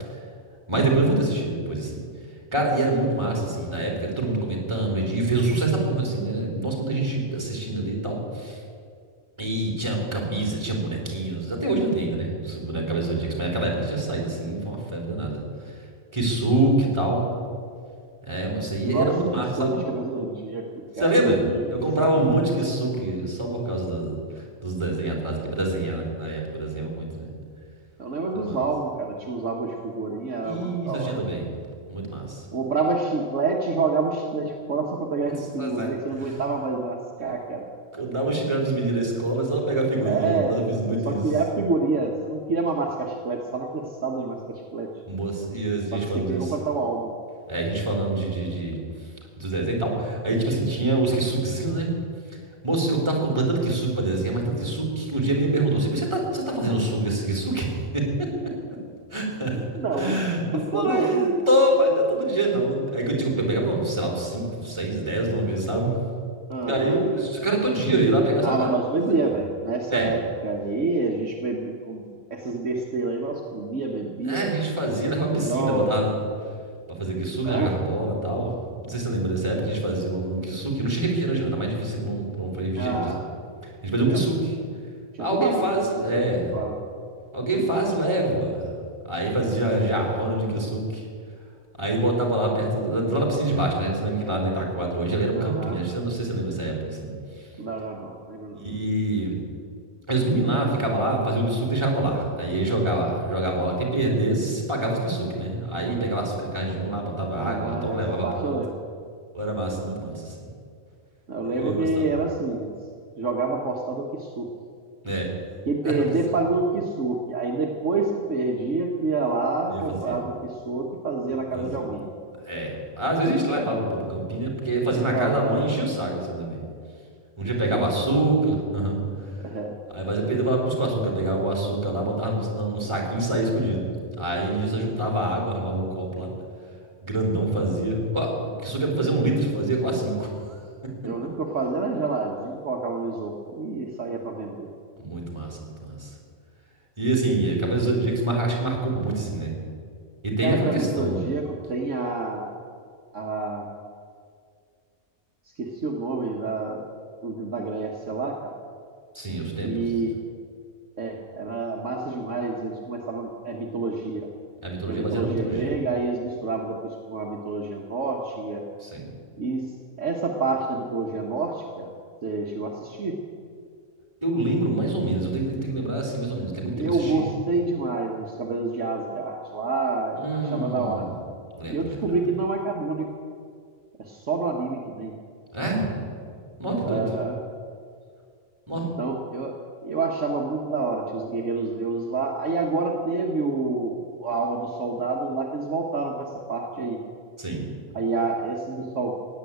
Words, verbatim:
Mas depois eu voltei a assistir, depois assim. Cara, e era muito massa, assim, na época, todo mundo comentando, e fez um sucesso da porra, assim, né? Nossa, muita gente assistindo ali e tal. E tinha camisa, tinha bonequinhos, até hoje eu tenho, né? Os bonecos do Zodíaco, mas naquela época tinha saído assim, foi uma febre danada. Kisuke e tal. É, não sei, era muito massa, sabe? Você lembra? Eu comprava um monte de Kisuke só por causa do, dos desenhos atrás, que desenha na época, eu desenhava muito, né? Eu lembro dos álbuns, cara, tinha os álbuns de figurinha. Isso, eu tinha também. Muito massa. Comprava chiclete e jogava o chiclete fora só pra pegar esse figurinha, que eu não aguentava mais lascar, cara. Eu dava um chiclete dos meninos na escola, só pra pegar a figurinha. É, eu fiz muito só queria a figurinha, não queria mais mascar chiclete, só não precisava de mascar chiclete. Moça, e a gente falando isso. É, a gente falando de, de, de, dos desenhos e tal. Aí, tipo assim, tinha os Kisukezinhos, né? Moço, eu tava comprando tanto Kisuke pra desenhar, mas tanto Kisuke, que um dia ele me perguntou assim, você tá, você tá fazendo suco desse Kisuke? Não. Não, tô, mas todo dia não. Aí que eu tinha que pegar, sei lá, cinco, seis, dez, nove vezes, sabe? Ah. Aí, esse cara todo dia ia lá pegar essa barra. Ah, nós bebia, velho. Nessa época aí, a gente bebia com essas besteiras aí, nós comia, bebia. É, a gente fazia na piscina, botava pra fazer Kisuke, né, garrafola e tal. Não sei se você lembra dessa época, a gente fazia um Kisuke, não tinha refrigerante, era mais difícil, não, não foi refrigerante. Ah. A gente fazia um Kisuke. Ah, alguém faz, é, alguém faz, leva. Aí fazia jarrona de Kisuke. Aí botava lá perto, lá na piscina de baixo, né? Você lembra que lá na Itaquá hoje ele era um campo, né? Não sei se você lembra dessa época, assim. Não, não, não. E aí os meninos lá, ficavam lá, faziam o Kisuke e deixavam lá. Aí jogava, jogava bola, quem perdesse, pagava os Kisuke, né? Aí pegava as caixinhas lá, botava água, então levava pra outra. Era massa, muito massa, assim. Eu lembro que era assim, jogava apostado o Kisuke. É. E perder pagou o Kisuke. Aí depois que perdia, ia lá, comprava o Kisuke e fazia na casa de alguém. É. Às vezes a gente levava para o campinho, porque fazia na casa da mãe e enchia o saco assim, também. Um dia pegava açúcar, uhum. É. Aí mas eu perdava com o açúcar, pegava o açúcar lá, botava no, no saquinho e saía escondido. Aí isso juntava água, arrumava um copo lá, grandão fazia. Ó, Kisuke ia fazer um litro, fazia quase cinco. O único que eu fazia era geladinho, colocava no isopor e saía para vender. Muito massa, muito massa. E assim, a Cavaleiro do Zodíaco acho que marcou muito assim, né? E tem é, a questão. O Zodíaco tem a, a. Esqueci o nome da, da Grécia lá, cara. Sim, os tempos. E. É, era massa demais, eles começavam. É mitologia. É mitologia, mas é mitologia grega, aí eles misturavam depois com a mitologia nórdica. Sim. E essa parte da mitologia nórdica, você chegou a assistir? Eu lembro mais ou menos, eu tenho, tenho que lembrar assim mais ou menos, que é muito Eu gostei demais dos Cabelos de Asgard lá, hum, chama da hora. E eu descobri que não é canônico, é só no anime que tem. É? Nossa, é, então, eu, eu achava muito da hora, tinha os guerreiros deuses lá, aí agora teve o, a alma do soldado lá que eles voltaram pra essa parte aí. Sim. Aí a, esse do sol.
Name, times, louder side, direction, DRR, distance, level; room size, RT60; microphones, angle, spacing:
voice 1, 0.7-2.0 2.5-8.6 9.4-15.4 16.1-17.3 18.2-19.8 21.0-24.2 24.6-27.3 28.3-28.6 30.4-31.5 31.9-32.4 35.6-36.4 37.9-41.3 45.0-46.5 47.5-48.8 49.4-51.9 52.6-58.3 59.1-59.5 59.9-66.0 66.6-68.7 69.9-70.1 74.2-76.1 77.0-78.6 78.8-83.1 83.8-84.5 85.2-86.5 87.3-88.6 89.1-91.1 91.8-97.1 98.5-99.4 100.1-108.6 109.3-110.5 111.5-112.1 115.0-115.3 115.8-116.3 119.7-120.2 121.5-121.8 122.4-126.6 127.4-129.0 129.9-133.8 134.2-136.3 137.0-140.3 145.0-146.1 147.0-149.5 150.2-151.3 159.1-159.9 164.6-165.7 168.8-169.1 174.2-177.3 180.2-181.1 181.6-182.2 185.5-185.9 186.6-187.0 188.7-188.9 197.4-197.7, right 2 dB, 20° right, -1 dB, 3.3 m, -25 dB
voice 2, 19.6-20.7 21.0-21.6 28.0-31.2 32.5-37.7 40.0-44.9 45.9-47.1 59.5-61.3 66.5-67.0 68.4-74.5 75.3-75.9 77.4-77.7 82.8-83.2 84.0-84.2 85.1-86.2 86.5-86.8 95.3-95.8 97.6-98.6 107.3-108.0 108.2-108.7 111.3-112.7 113.2-114.5 115.7-122.1 124.9-125.7 127.7-127.9 129.4-129.7 141.0-144.7 150.4-152.5 153.1-153.7 155.6-156.8 157.2-158.4 159.6-160.2 161.0-164.3 164.9-168.6 169.4-169.6 170.0-171.9 172.2-173.2 176.8-181.0 181.7-183.1 184.0-185.1 186.8-187.4 189.0-189.5 189.8-197.0 197.9-199.1, right 3 dB, 60° right, 0 dB, 1.6 m, -28 dB
16.5 x 9.7 x 8.2 m, 2.2 s
omnidirectional pair, 1.5 m